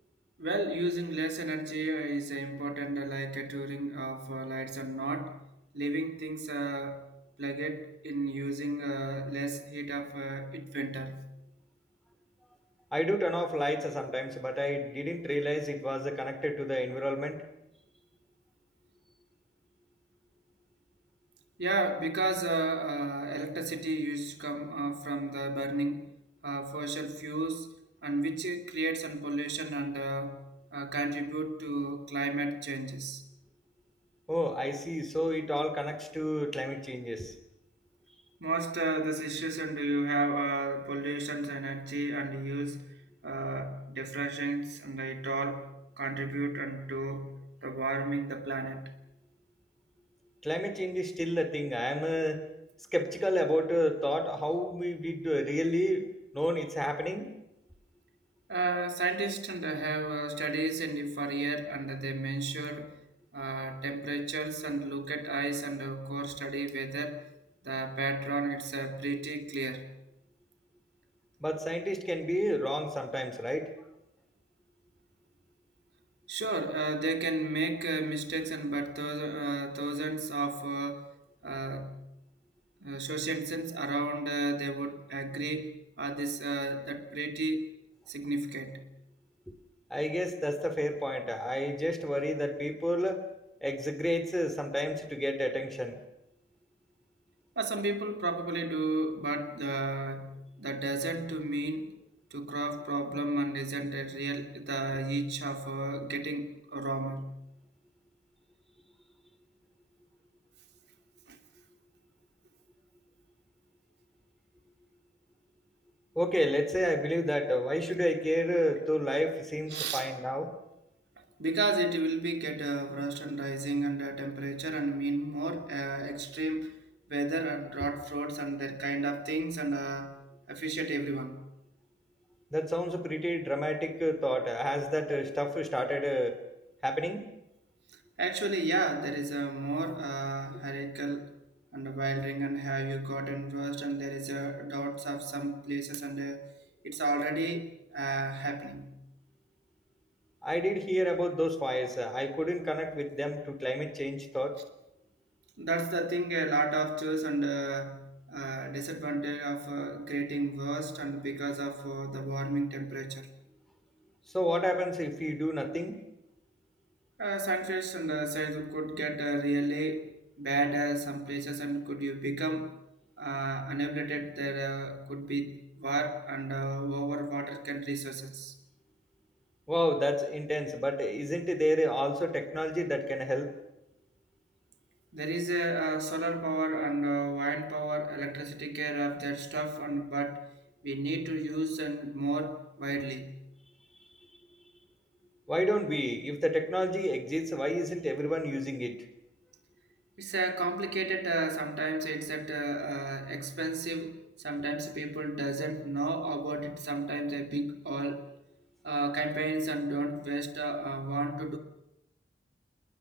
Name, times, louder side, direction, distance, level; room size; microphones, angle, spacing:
voice 1, 0.4-5.3 5.7-7.0 7.4-11.3 21.6-26.1 26.4-27.7 28.0-30.4 30.7-33.2 38.4-42.9 43.2-45.7 46.0-47.4 47.6-48.9 58.5-63.0 63.3-67.2 67.6-69.9 76.3-81.1 81.4-82.0 82.8-87.7 88.1-88.9 97.6-101.9 102.3-107.3 111.3-111.4 119.7-120.1 121.4-126.7 127.1-130.2 130.5-131.4 138.2-141.3 141.7-146.4 146.8-148.9 155.6-163.3 167.2-170.1 170.4-172.7 173.2-178.5 185.1-190.4 190.8-193.3 200.2-204.1 204.4-208.2 208.8-211.6, right 2 dB, 75° right, 2.8 m, -33 dB
voice 2, 12.9-17.4 34.3-37.3 50.4-52.4 52.9-56.0 56.3-57.3 71.4-73.7 89.9-93.2 93.6-96.0 116.1-120.5 132.5-136.4 136.8-137.3 150.4-154.6 164.3-166.0 179.7-183.5 195.5-199.0, equal, ahead, 2.9 m, -30 dB
28.5 x 20.5 x 7.2 m
head